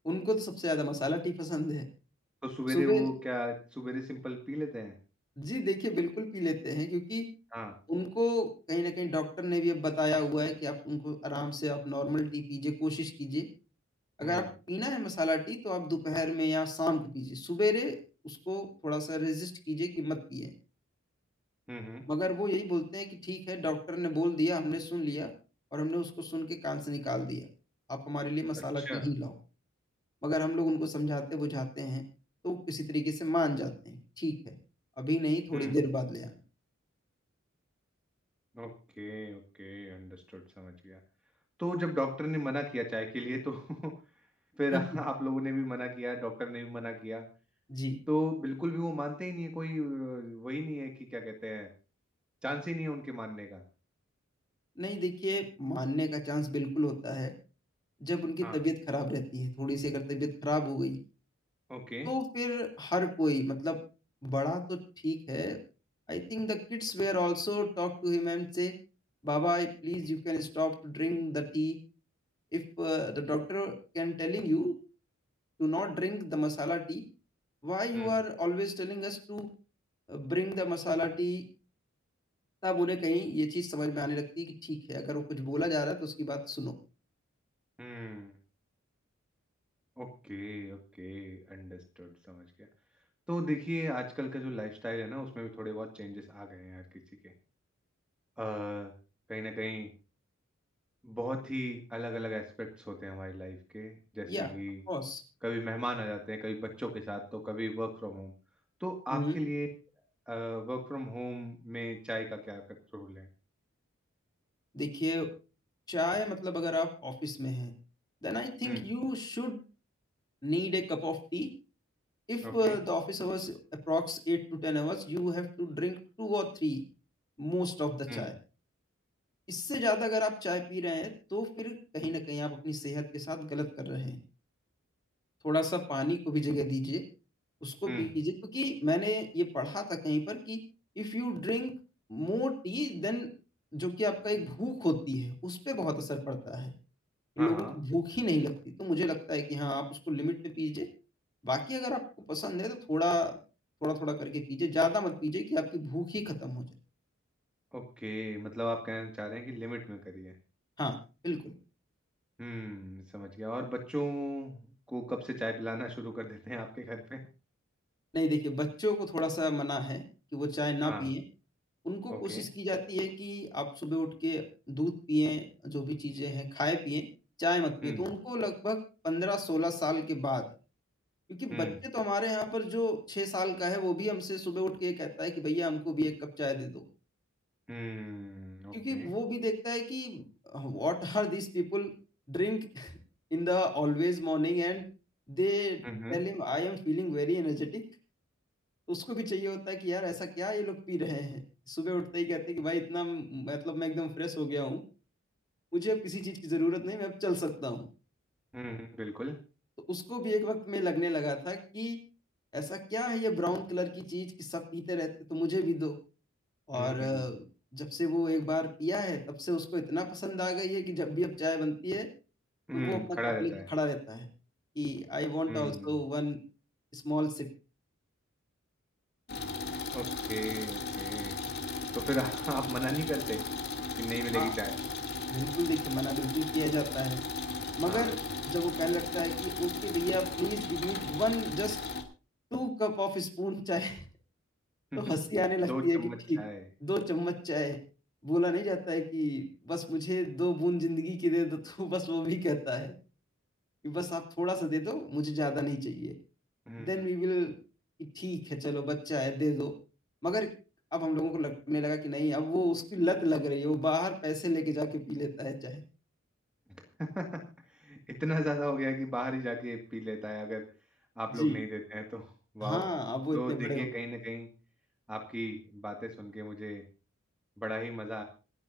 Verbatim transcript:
उनको तो सबसे ज़्यादा मसाला टी पसंद है। तो सवेरे वो सुबह क्या सवेरे सिंपल पी लेते हैं? जी, देखिए बिल्कुल पी लेते हैं क्योंकि हाँ, उनको कहीं न कहीं डॉक्टर ने भी अब बताया हुआ है कि आप उनको आराम से आप नॉर्मल टी पीजिए, कोशिश कीजिए। अगर हुँ, आपको पीना है मसाला टी तो आप दोपहर में या शाम को पीजिए। सुबेरे उसको थोड़ा-सा रेज़िस्ट कीजिए कि मत पिएँ। हुँ, हुँ। मगर वो यही बोलते हैं कि ठीक है डॉक्टर ने बोल दिया, हमने सुन लिया और हमने उसको सुन के कान से निकाल दिया। आप हमारे लिए मसाला टी अच्छा, ही लाओ। मगर हम लोग उनको समझाते-बुझाते हैं, तो वो किसी तरीके से मान जाते हैं, ठीक है, अभी नहीं थोड़ी हुँ, देर बाद ले आना। ओके, ओके, अंडरस्टूड समझ गया। तो जब डॉक्टर ने मना किया चाय के लिए तो फिर आप लोगों ने भी मना किया, डॉक्टर ने भी मना किया, जी। तो बिल्कुल भी वो मानते ही नहीं है, कोई अ, वही नहीं है कि क्या कहते हैं, चांस ही नहीं है उनके मानने का? नहीं देखिए, मानने का चांस बिल्कुल होता है, जब उनकी हाँ, तबीयत खराब रहती है, थोड़ी-सी अगर तबीयत खराब हो गई, ओके, तो फिर हर कोई मतलब बड़ा तो ठीक है, I think the kids where also talk to him and से, "बाबा please you can stop to drink the T, if the doctor can telling you to not drink the masala T, why you hmm, are always telling us to a, bring the masala T?" तब उन्हें कहीं ये चीज़ समझ में आने लगती है कि ठीक है, अगर वो कुछ बोला जा रहा है तो उसकी बात सुनो। हुँ, ओके, ओके, अंडरस्टूड समझ गया। तो देखिए आजकल का जो लाइफ़स्टाइल है ना, उसमें भी थोड़े बहुत चेंजेस आ गए हैं हर किसी के। अ, कहीं न कहीं बहुत ही अलग-अलग एस्पेक्ट्स होते हैं हमारी लाइफ के, जैसे या कि ऑफ कोर्स। कभी मेहमान आ जाते हैं, कभी बच्चों के साथ, तो कभी वर्क फ्रॉम होम। तो हुँ। आपके लिए अ, वर्क फ्रॉम होम में चाय का क्या क रोल है? देखिए, चाय मतलब अगर आप ऑफ़िस में हैं, then I think hmm, you should need a cup of tea. If okay, uh, the office hours approx eight to ten hours, you have to drink two or three most of the हुँ, चाय। इससे ज़्यादा अगर आप चाय P रहे हैं, तो फिर कहीं न कहीं आप अपनी सेहत के साथ गलत कर रहे हैं। थोड़ा-सा पानी को भी जगह दीजिए, उसको हुँ, पीजिए क्योंकि मैंने ये पढ़ा था कहीं पर कि if you drink more tea then जो कि आपका एक भूख होती है, उस पे बहुत असर पड़ता है। हाँ, लोगों हाँ, को भूख ही नहीं लगती, तो मुझे लगता है कि हाँ, आप उसको लिमिट में पीजिए। बाकी अगर आपको पसंद है तो थोड़ा, थोड़ा-थोड़ा करके पीजिए, ज़्यादा मत पीजिए कि आपकी भूख ही खत्म हो जाए। ओके, मतलब आप कहना चाह रहे हैं कि लिमिट में करिए। हाँ, बिल्कुल। हुँ, समझ गया। और बच्चों को कब से चाय पिलाना शुरू कर देते हैं आपके घर पे? नहीं देखिए, बच्चों को थोड़ा-सा मना है कि वो चाय ना हाँ, पिएँ। उनको ओके, कोशिश की जाती है कि आप सुबह उठ के दूध पिएँ, जो भी चीज़ें हैं खाएँ-पिएँ, चाय मत पिएँ। हुँ, तो उनको लगभग पंद्रह सोलह साल के बाद, क्योंकि हुँ, बच्चे तो हमारे यहाँ पर जो छह साल का है, वो भी हमसे सुबह उठ के ये कहता है कि भैया हमको भी एक कप चाय दे दो। हुँ, क्योंकि ओके, वो भी देखता है कि what are these people drink in the always morning and they hmm, hmm, tell him I am feeling very energetic. उसको भी चाहिए होता है कि यार ऐसा क्या ये लोग पी रहे हैं? सुबह उठते ही कहते हैं कि भाई इतना म मतलब मैं एकदम फ्रेश हो गया हूँ, मुझे अब किसी चीज़ की ज़रूरत नहीं, मैं अब चल सकता हूँ। हुँ, बिल्कुल। तो उसको भी एक वक़्त में लगने लगा था कि ऐसा क्या है ये ब्राउन कलर की चीज़ कि सब पीते रहते तो मुझे भी दो। हुँ, और हुँ। अ, जब से वो एक बार पिया है तब से उसको इतना पसंद आ गई है कि जब भी अब चाय बनती है, तो वो हुँ, अपना खड़ा कप रहता लेके है। खड़ा रहता है कि I want also hmm, one small SIP. Okay, okay. तो फिर आप मना नहीं करते कि नहीं मिलेगी हाँ। चाय? बिल्कुल देखिए, मना बिल्कुल किया जाता है। मगर हाँ, जब वो कहने लगता है कि ओके भैया please give me one just to cup of spoon चाय, तो हँसी आने दो लगती है कि चम्मच ठीक, चाय। दो चम्मच चाय। बोला नहीं जाता है कि बस मुझे दो बूँद ज़िंदगी की दे दो, तो बस वो भी कहता है कि बस आप थोड़ा-सा दे दो, मुझे ज़्यादा नहीं चाहिए। देन वी हुँ, विल कि ठीक है चलो बच्चा है दे दो। मगर अब हम लोगों को लगने लगा कि नहीं, अब वो उसकी लत लग रही है, वो बाहर पैसे लेके जाके पी लेता है चाय। इतना ज़्यादा हो गया कि बाहर ही जाके पी लेता है अगर आप लोग नहीं जी। देते हैं तो। वॉव! हाँ, अब वो तो इतने बड़े देखिए हो कहीं न कहीं आपकी बातें सुन के मुझे बड़ा ही मज़ा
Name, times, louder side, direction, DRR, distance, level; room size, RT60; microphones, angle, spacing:
voice 1, 0.0-1.9 2.7-3.1 5.4-7.3 7.9-13.5 14.2-20.5 22.1-25.3 25.7-27.5 27.9-29.3 30.2-32.0 32.4-34.5 35.0-36.3 44.7-44.8 47.7-48.0 54.8-57.3 58.0-61.0 62.0-63.8 64.2-65.6 66.1-68.7 69.2-71.8 72.5-74.7 75.6-77.0 77.6-79.5 80.1-81.4 82.6-86.7 104.3-104.5 104.9-105.2 109.1-109.4 114.7-115.3 115.9-117.7 118.2-119.6 120.4-121.5 122.3-126.8 127.4-128.3 129.5-134.2 135.4-137.0 137.6-140.6 141.0-141.7 142.1-143.3 143.7-146.7 147.4-148.5 148.8-150.9 151.4-152.0 152.3-153.4 153.8-156.7 160.8-161.0 161.2-161.5 168.1-170.0 170.3-171.2 171.8-177.1 177.4-180.5 181.4-186.8 188.7-191.9 192.3-193.0 193.3-194.8 195.3-195.8 196.1-197.8 198.9-201.4 201.7-204.8 205.7-207.8 209.9-212.0 212.5-216.0 216.7-217.4 217.7-222.1 222.7-224.2 224.7-226.4 226.9-227.5 234.3-234.5 235.3-237.2 237.8-238.1 238.4-241.8 242.5-244.0 244.9-246.4 246.8-247.8 248.2-252.9 253.8-256.1 256.8-257.5 258.1-259.7 260.2-260.5 260.9-265.8 271.3-271.6 272.6-273.8, left 1 dB, 20° left, 4 dB, 3.1 m, -32 dB
voice 2, 2.4-4.9 7.5-7.7 14.2-14.5 21.7-22.0 28.7-29.0 35.5-35.8 38.5-41.0 41.6-43.9 44.6-47.2 48.1-51.7 52.4-53.6 58.4-58.6 61.7-62.1 77.9-78.1 87.8-88.3 90.0-92.7 93.3-96.8 97.2-97.3 98.4-98.9 99.3-99.9 101.0-104.8 105.4-108.3 108.8-109.7 110.3-112.6 112.9-113.3 118.6-118.8 122.4-122.8 128.1-128.3 137.9-138.1 147.4-147.7 157.7-160.3 162.4-164.6 164.9-167.2 170.8-171.1 172.1-172.4 177.8-178.1 181.5-181.8 187.7-189.1 195.8-196.2 208.5-209.4 216.7-217.2 222.7-223.7 225.5-225.9 229.9-231.4 231.9-233.4 234.0-234.7 237.9-238.1 244.9-245.2 245.7-246.6 256.7-257.1 267.0-267.3 267.7-270.6 271.2-272.8 273.3-274.5 275.1-276.8 277.6-278.2, equal, 5° right, 2 dB, 2.0 m, -37 dB
sound 1, 229.3-242.0, left 4 dB, 50° left, 2.8 m, -36 dB
27.0 x 11.0 x 2.7 m, 0.33 s
head